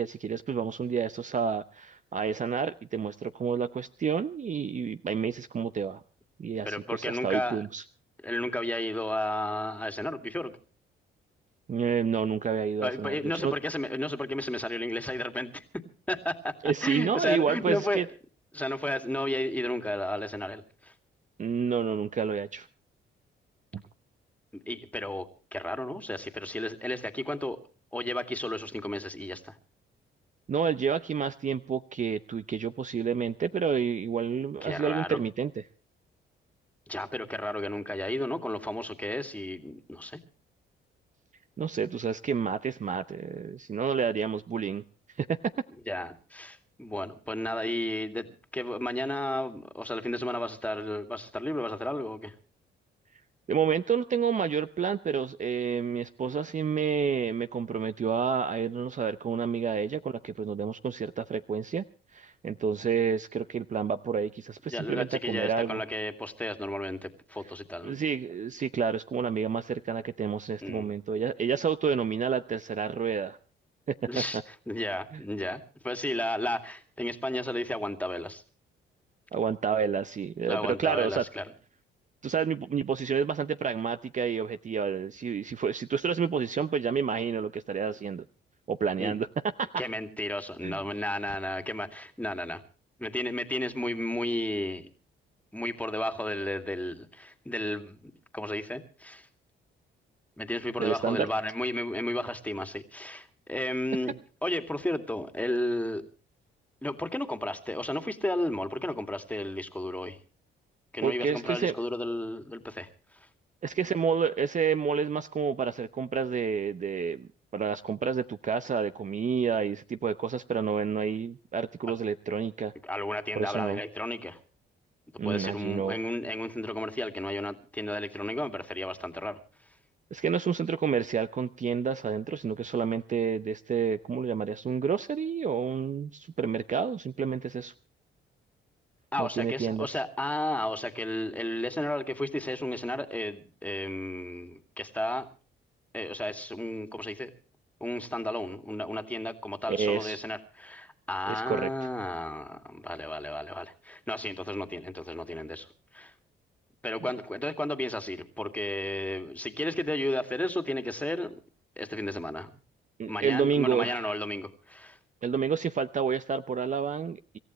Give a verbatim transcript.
Si quieres, pues vamos un día de estos a, a Esanar y te muestro cómo es la cuestión y, y ahí me dices cómo te va. Y así Pero pues porque hasta hoy nunca, pudimos. él nunca había ido a, a Escenar, Björk. Eh, no, nunca había ido a cenar. De No sé por hecho, qué se me, no sé por qué me se me salió el inglés ahí de repente. eh, sí, O ¿no? sea, Igual no pues fue, que o sea, no fue, no había ido nunca al, al escenario él. no, no, nunca lo he hecho. Y- pero qué raro, ¿no? O sea, sí, pero si él es, él es de aquí, ¿cuánto? O lleva aquí solo esos cinco meses y ya está. No, él lleva aquí más tiempo que tú y que yo posiblemente, pero i- igual ha Qué sido algo raro. intermitente. Ya, pero qué raro que nunca haya ido, ¿no? Con lo famoso que es y no sé. No sé, tú sabes que mate es mate, si no, no le daríamos bullying. Ya. Bueno, pues nada, y de, que mañana, o sea, el fin de semana vas a estar, vas a estar libre, ¿vas a hacer algo o qué? De momento no tengo mayor plan, pero eh, mi esposa sí me, me comprometió a, a irnos a ver con una amiga de ella, con la que pues nos vemos con cierta frecuencia. Entonces creo que el plan va por ahí, quizás pues Ya, la simplemente a chiquilla comer esta con la algo. que posteas normalmente fotos y tal, ¿no? Sí, sí, claro, es como la amiga más cercana que tenemos en este Mm. momento. Ella, ella se autodenomina la tercera rueda. Ya, ya. Pues sí, la, la, en España se le dice aguantabelas. Aguanta sí. Eh, Pero claro, o sea, Aguantabelas, claro. tú sabes, mi, mi posición es bastante pragmática y objetiva. Si, si, fue, si tú estuvieras en mi posición, pues ya me imagino lo que estarías haciendo o Mm, planeando. Qué mentiroso. No, no, no, no, qué mal. No, no, no. Me tienes, me tienes muy, muy, muy por debajo del, del, del, ¿cómo se dice? Me tienes muy por ¿Del debajo del estándar? bar, en muy, en muy baja estima, sí. Em, oye, por cierto, el... no, ¿por qué no compraste? O sea, no fuiste al mall, ¿por qué no compraste el disco duro hoy? Que no ibas Porque a es que comprar el disco ese, duro del, del P C. es que ese mall, ese mall es más como para hacer compras de, de, para las compras de tu casa, de comida y ese tipo de cosas, pero no, no hay artículos de electrónica. Alguna Por tienda eso habrá de no, electrónica. Puede mm, ser así un, en no. un, en un centro comercial que no haya una tienda de electrónica, me parecería bastante raro. Es que no es un centro comercial con tiendas adentro, sino que es solamente de este, ¿cómo lo llamarías? ¿Un grocery o un supermercado? Simplemente es eso. Ah, o No sea tiene que es, o tiendas. sea, ah, o sea que el, el escenario al que fuisteis es un escenario eh, em, que está, eh, o sea, es un, ¿cómo se dice? Un standalone, una, una tienda como tal, solo de Eso, escenario. es correcto. Ah, vale, vale, vale, vale. No, sí, entonces no tienen, entonces no tienen de eso. Pero cuando, entonces, ¿cuándo piensas ir? Porque si quieres que te ayude a hacer eso, tiene que ser este fin de semana. El Mañana, bueno, domingo, mañana no, el domingo. el domingo sin falta voy a estar por Alabang y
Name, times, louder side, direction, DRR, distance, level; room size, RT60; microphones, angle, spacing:
voice 1, 0.0-6.0 6.4-7.8 11.7-13.5 16.6-18.1 21.4-22.7 23.7-23.8 30.5-35.5 41.6-44.8 45.2-45.5 53.5-61.8 62.1-65.8 67.8-73.4 73.9-74.4 75.1-75.2 79.3-81.2 82.2-88.2 88.7-89.3 89.6-89.8 90.6-90.8 100.8-101.3 111.0-111.7 113.6-122.7 123.4-123.8 125.2-126.0 130.1-137.7 139.2-140.0 149.7-150.2 151.3-151.7 163.0-164.2 165.2-167.4, right 6 dB, 40° right, 11 dB, 0.7 m, -29 dB
voice 2, 6.6-7.6 8.2-10.5 12.8-15.6 16.1-16.5 16.8-18.1 18.5-20.9 24.7-25.3 25.5-27.6 27.9-29.6 34.6-35.2 36.9-40.2 45.9-52.3 64.7-67.9 70.6-70.9 74.1-74.4 74.7-78.4 80.5-81.5 89.0-89.1 89.8-92.6 93.0-94.9 95.5-99.3 100.4-104.1 104.4-106.0 106.8-110.2 110.9-113.3 122.8-124.4 125.2-129.4 139.1-145.3 145.9-147.3 147.8-155.7 155.9-156.1 156.8-161.3 161.8-162.5 163.1-165.0, left 1 dB, 5° left, 7 dB, 2.3 m, -33 dB
27.0 x 14.5 x 3.1 m, 0.36 s
cardioid pair, 90°, 20 cm